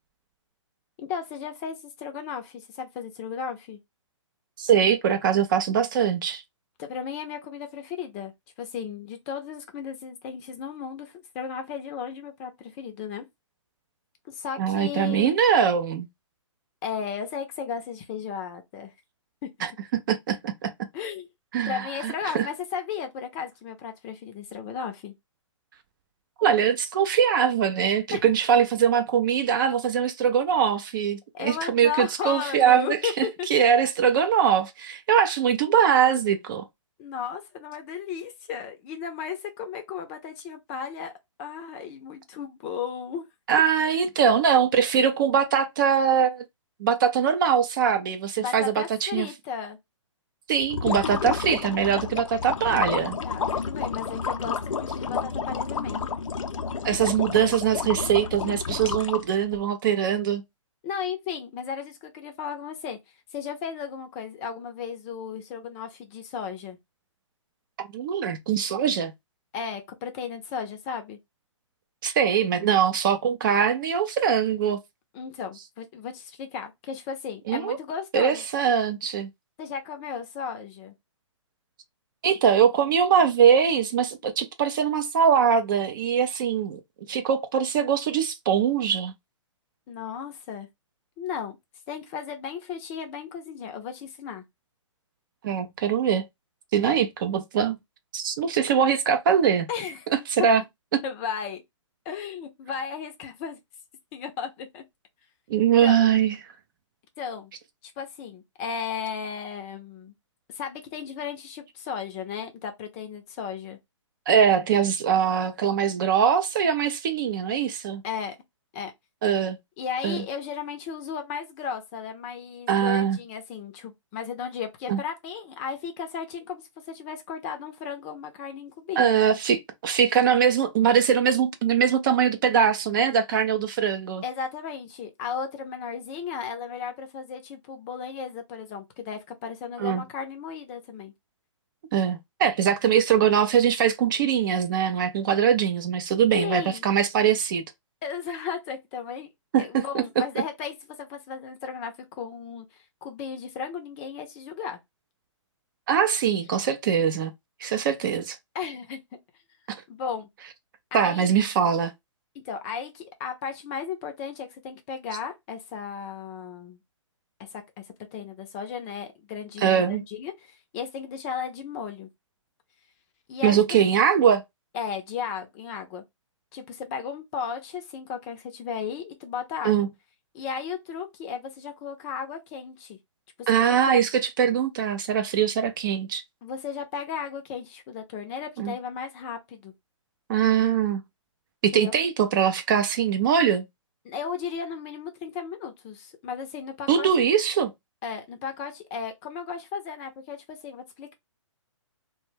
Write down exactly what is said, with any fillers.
Então, você já fez estrogonofe? Você sabe fazer estrogonofe? Sei, por acaso eu faço bastante. Então, pra mim é a minha comida preferida. Tipo assim, de todas as comidas existentes no mundo, estrogonofe é de longe meu prato preferido, né? Só Ai, pra mim que, não. é, eu sei que você gosta de feijoada. Pra mim é estrogonofe. Mas você sabia, por acaso, que meu prato preferido é estrogonofe? Olha, eu desconfiava, né? Porque quando a gente fala em fazer uma comida, ah, vou fazer um estrogonofe. Eu Então meio que eu desconfiava adoro! que que era estrogonofe. Eu acho muito básico. Nossa, não é delícia! E ainda mais você comer com uma batatinha palha. Ai, muito bom! Ah, então, não, prefiro com batata batata normal, sabe? Você faz a Batata batatinha f frita. sim, com batata frita, melhor do que batata palha. Tá, tudo bem, mas é que eu gosto muito de batata palha também. Essas mudanças nas receitas, né, as pessoas vão mudando, vão alterando. Não, enfim, mas era disso que eu queria falar com você. Você já fez alguma coisa, alguma vez o estrogonofe de soja? Ah, com soja? É, com proteína de soja, sabe? Sei, mas não, só com carne ou frango. Então, vou, vou te explicar. Porque, tipo assim, é Hum, muito gostoso. interessante. Você já comeu soja? Então, eu comi uma vez, mas, tipo, parecendo uma salada e, assim, ficou parecia gosto de esponja. Nossa. Não, você tem que fazer bem fritinha, bem cozidinha. Eu vou te ensinar. É, quero ver. Ensina aí, porque eu vou não sei se eu vou arriscar fazer. Será? Vai. Vai arriscar fazer, sim, senhora. Então, Ai. Então, tipo assim, é... sabe que tem diferentes tipos de soja, né? Da proteína de soja. É, tem as a aquela mais grossa e a mais fininha, não é isso? É, é. Hã, E aí, hã. eu geralmente uso a mais grossa, ela é mais Ah, gordinha, assim, tipo, mais redondinha. Porque hã. pra mim, aí fica certinho como se você tivesse cortado um frango ou uma carne em cubinhos. Hã, fi fica no mesmo parecendo o mesmo no mesmo tamanho do pedaço, né, da carne ou do frango. Exatamente. A outra menorzinha, ela é melhor pra fazer, tipo, bolonhesa, por exemplo. Porque daí fica parecendo igual uma Hã, carne moída também. é. É, apesar que também estrogonofe a gente faz com tirinhas, né, não é com quadradinhos, mas tudo bem, vai, pra Sim, ficar mais parecido. exato, é que também é bom, mas de repente se você fosse fazer um estrogonofe com cubinho de frango, ninguém ia te julgar. Ah, sim, com certeza, isso é certeza. Bom, Tá, mas aí me fala. então, aí que a parte mais importante é que você tem que pegar essa essa essa proteína da soja, né, grandinha, Hã. redondinha, e aí você tem que deixar ela de molho. E Mas aí o quê, em água? é, de água em água. Tipo, você pega um pote, assim, qualquer que você tiver aí, e tu bota água. Hã. E aí o truque é você já colocar água quente. Tipo assim, você Ah, já isso que eu ia te perguntar, se era frio ou se era quente. você já pega a água quente, tipo, da torneira, porque daí Hum. vai mais rápido, Ah, e tem entendeu? tempo pra ela ficar assim de molho? Eu diria no mínimo trinta minutos, mas assim, no Tudo pacote isso? é, no pacote é, como eu gosto de fazer, né, porque, tipo assim, vou te explicar.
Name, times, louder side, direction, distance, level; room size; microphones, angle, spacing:
voice 1, 1.0-3.8 6.8-8.3 8.6-13.3 14.3-15.4 16.8-18.9 19.4-19.5 20.9-21.3 21.7-25.1 28.1-28.2 31.3-33.5 37.0-41.1 41.4-43.2 48.4-49.8 53.2-56.0 60.8-63.0 63.3-66.8 69.5-71.2 75.1-78.4 79.6-80.9 89.9-90.7 91.2-91.6 91.9-94.4 96.8-96.9 99.7-100.0 100.4-100.5 101.0-101.6 102.1-103.6 104.1-104.8 105.8-106.0 107.2-107.5 107.8-110.1 110.5-113.8 118.0-118.4 118.7-118.9 119.8-126.6 126.9-129.2 134.2-141.1 146.3-146.9 148.0-149.3 149.6-154.8 158.5-159.0 159.9-160.3 160.9-161.3 162.4-166.8 167.4-167.8 168.1-172.1 173.3-173.6 174.7-176.0 176.5-179.7 180.3-183.0 183.4-184.0 186.4-189.7 191.7-191.9 194.0-197.3 198.0-201.1, left 7 dB, 25° left, 0.5 m, -35 dB
voice 2, 4.6-6.4 14.6-16.1 19.6-19.7 20.1-20.7 21.5-22.5 26.4-36.7 43.5-46.4 46.8-49.3 50.5-53.2 56.8-60.4 67.9-69.1 72.0-74.8 77.5-77.8 78.1-79.3 82.2-86.8 87.1-89.1 95.4-96.3 96.7-97.8 98.1-99.7 100.1-100.6 100.9-101.0 105.5-106.4 114.3-118.0 119.2-119.6 120.0-120.2 122.7-123.2 124.9-125.0 129.0-134.2 139.8-140.0 141.9-147.6 149.5-150.0 155.9-157.3 157.6-158.4 160.9-161.9 169.6-170.0 173.4-174.4 179.6-179.9 183.5-186.2 188.6-188.7 190.3-191.0 191.6-193.6 196.9-197.7, right 8 dB, 40° right, 0.5 m, -22 dB
sound 1, 50.6-59.6, left 6 dB, 80° left, 0.5 m, -30 dB
2.2 x 2.1 x 3.2 m
hypercardioid pair, 145°, 16 cm